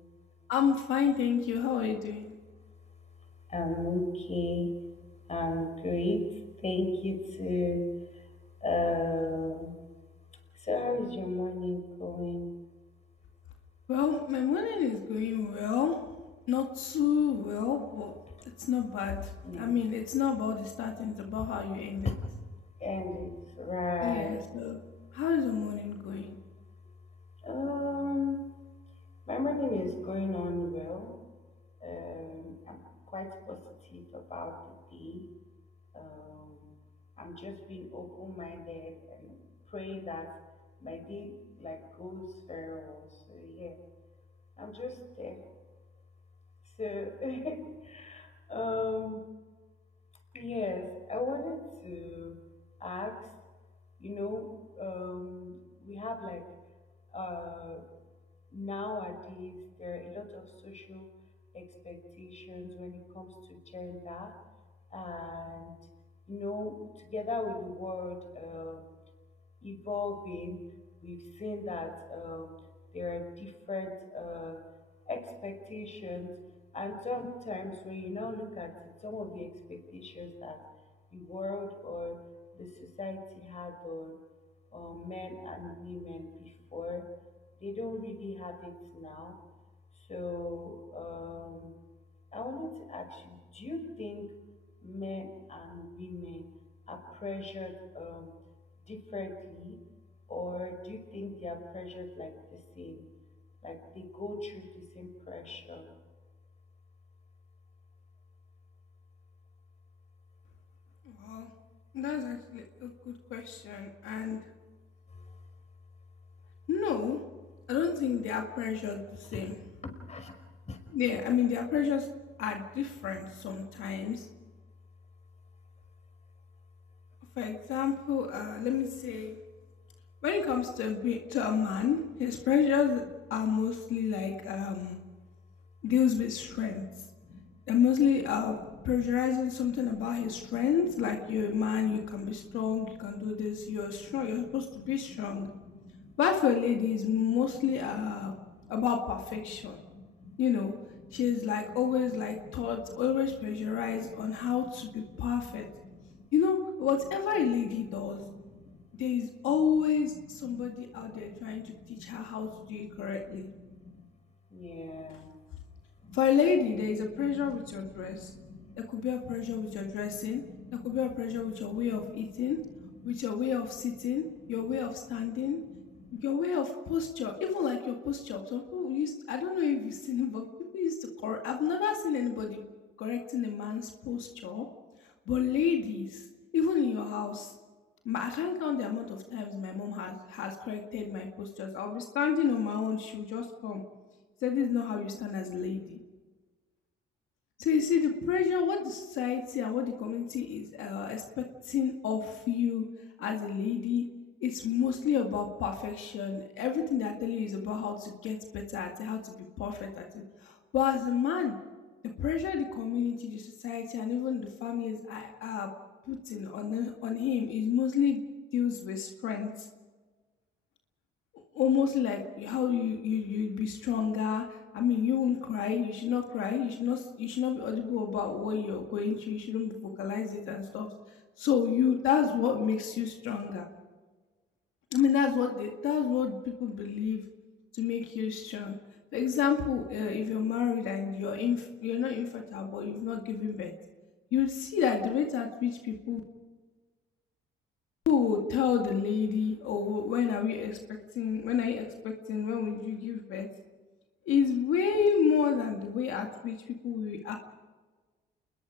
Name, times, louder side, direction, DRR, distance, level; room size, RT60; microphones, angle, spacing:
voice 1, 0.5-2.3 13.9-16.0 16.5-18.1 18.7-22.1 24.0-24.8 25.1-26.4 111.1-111.5 111.9-114.4 116.7-117.2 117.7-119.5 120.9-122.1 122.4-124.3 127.4-129.4 130.2-133.0 133.3-135.0 135.8-136.8 137.7-138.6 138.8-145.5 146.2-148.3 148.7-149.8 150.4-150.7 151.1-155.7 156.3-158.2 159.0-163.5 166.1-168.3 168.9-170.4 170.8-172.6 173.0-174.2 174.5-175.6 176.2-180.9 181.2-182.6 183.0-184.6 185.3-186.2 186.5-187.5 188.1-193.8 194.4-196.0 197.6-202.8 203.2-204.0 204.4-211.5 212.2-215.7 216.1-218.2 218.5-219.5 221.6-230.9 231.4-233.7 234.9-237.2 237.7-238.8 239.1-243.7 244.3-246.2 248.1-250.8 251.2-253.5 254.3-257.4, left 7 dB, 90° left, 3 dB, 2.1 m, -30 dB
voice 2, 3.5-9.8 10.5-12.5 19.4-19.8 21.4-21.5 22.0-22.3 22.8-24.5 27.4-28.4 29.3-31.2 31.8-35.3 35.9-36.7 37.2-39.4 39.7-40.3 40.8-43.8 44.6-45.4 46.8-49.2 50.3-52.4 52.8-53.3 54.0-56.4 57.1-57.9 58.5-61.1 61.5-64.3 64.9-65.7 66.3-68.9 69.6-70.6 71.0-72.5 72.9-74.6 75.1-76.3 76.7-78.7 79.0-80.6 81.1-82.2 82.5-84.2 84.7-87.0 87.6-89.4 90.1-91.7 92.3-94.3 94.8-96.5 96.9-98.4 98.9-99.8 100.3-103.0 103.6-105.9 115.1-115.4 119.2-119.5 119.8-120.3 120.7-120.8 123.3-123.4 137.2-137.5 138.6-139.1 139.6-140.8 141.6-146.2 147.0-148.9 149.5-150.4 151.0-151.3 151.7-152.1 152.4-156.2 157.6-158.8 159.7-159.8 160.3-164.0 164.5-165.3 166.0-166.2 166.9-168.8 169.3-173.3 173.8-174.9 175.2-176.2, left 2 dB, 35° left, 6 dB, 5.6 m, -39 dB
29.0 x 21.5 x 5.1 m, 1.3 s
cardioid pair, 90°, 20 cm